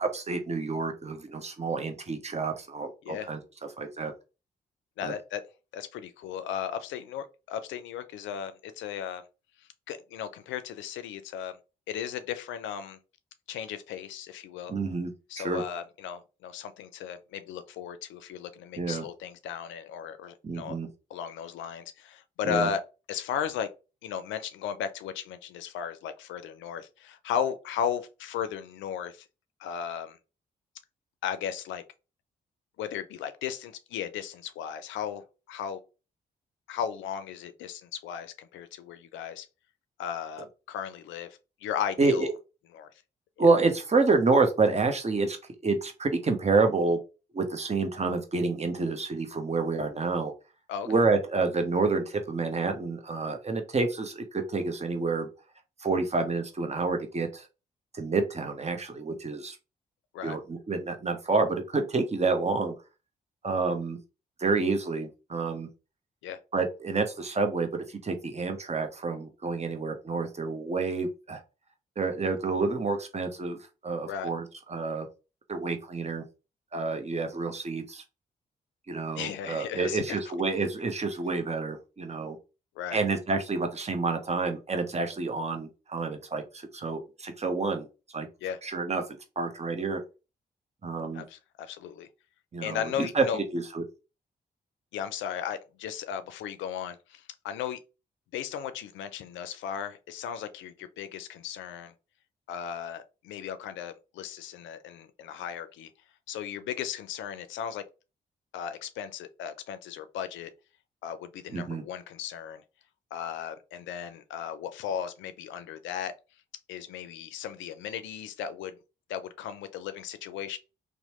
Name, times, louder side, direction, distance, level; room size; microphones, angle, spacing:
voice 1, 0.0-3.4 3.8-4.1 5.0-5.1 14.7-15.6 18.8-19.0 20.4-20.9 22.4-22.7 42.0-42.3 43.4-45.4 45.6-47.0 47.3-50.3 50.8-55.3 55.8-57.5 57.9-59.6 60.2-62.7 63.4-64.0 64.4-65.7 66.5-71.4 72.0-73.6 73.8-75.1 75.5-76.2 76.7-78.0 78.9-82.4 82.9-86.4 86.7-87.9 88.1-88.3 88.6-89.0 89.4-90.0 90.8-91.2 92.5-93.2 93.5-93.8 111.5-111.8, right 3 dB, 35° right, 0.8 m, -28 dB
voice 2, 5.0-5.4 5.7-9.2 9.6-11.6 11.9-13.0 13.5-14.7 15.3-20.8 21.1-22.8 23.1-23.7 24.0-29.3 29.6-30.2 31.2-31.8 32.8-35.8 36.7-39.5 40.0-42.3 42.7-42.9 43.4-43.5 50.7-50.9 60.1-60.4 66.2-66.4 74.1-74.3 79.2-80.2 82.8-83.0 88.4-88.6 91.1-92.1 92.6-93.4 94.9-97.8 98.3-101.9 102.5-105.9 106.3-107.8 108.5-110.5 111.0-112.6 113.1-116.1 116.7-118.7 119.1-120.6, left 8 dB, 80° left, 0.4 m, -36 dB
2.9 x 2.1 x 2.9 m
supercardioid pair, 45°, 19 cm